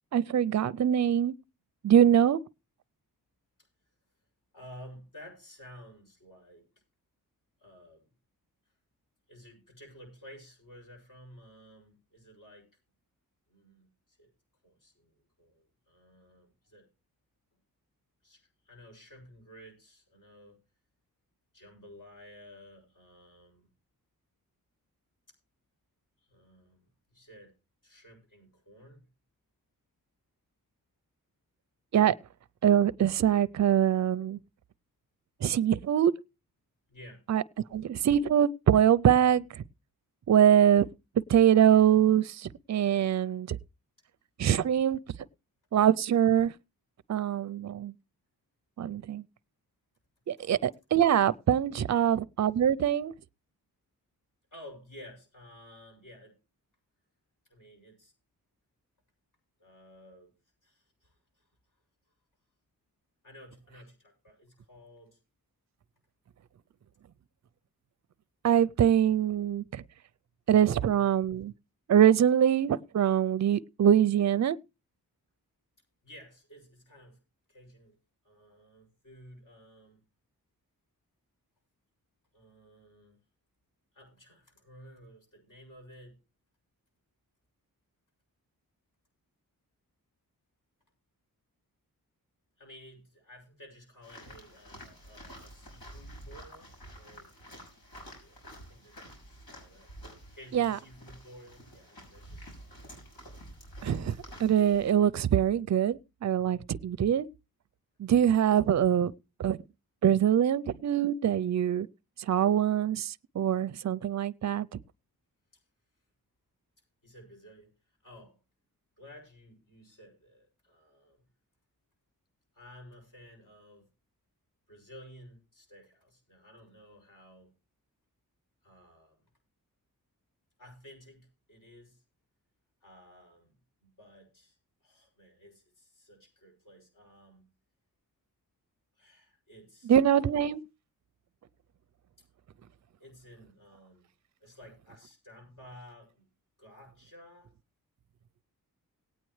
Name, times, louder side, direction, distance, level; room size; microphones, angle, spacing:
voice 1, 0.1-1.3 1.8-2.4 31.9-32.2 32.6-34.4 35.4-36.1 37.3-37.4 37.7-39.6 40.3-40.9 41.3-43.6 44.4-45.0 45.7-46.5 47.1-47.9 48.8-49.2 50.3-53.1 68.4-69.8 70.5-71.5 71.9-74.6 100.5-100.8 103.8-107.3 108.0-109.1 109.4-109.6 110.0-111.9 112.2-114.7 139.9-140.6, right 9 dB, 50° right, 0.5 m, -24 dB
voice 2, 4.5-6.7 7.6-8.1 8.7-8.8 9.3-12.7 13.5-14.3 14.6-16.9 18.2-20.6 21.5-23.7 25.3-25.4 26.2-27.5 27.8-29.1 36.9-37.2 51.9-52.1 54.5-56.4 57.4-58.1 59.6-60.3 60.6-62.1 63.2-65.2 70.9-71.1 76.0-77.2 77.5-78.0 78.2-80.0 82.3-83.2 83.9-86.2 92.6-97.7 98.2-98.4 98.7-99.9 100.3-103.0 117.0-118.4 119.0-121.2 122.5-123.9 124.7-127.5 128.6-129.3 130.6-132.0 132.8-137.5 138.9-140.4 143.0-144.1 144.4-146.3 146.6-147.5, equal, 60° left, 7.2 m, -53 dB
sound 1, 94.0-104.9, equal, 80° left, 6.3 m, -49 dB
18.5 x 9.0 x 3.1 m
wide cardioid pair, 75°, 36 cm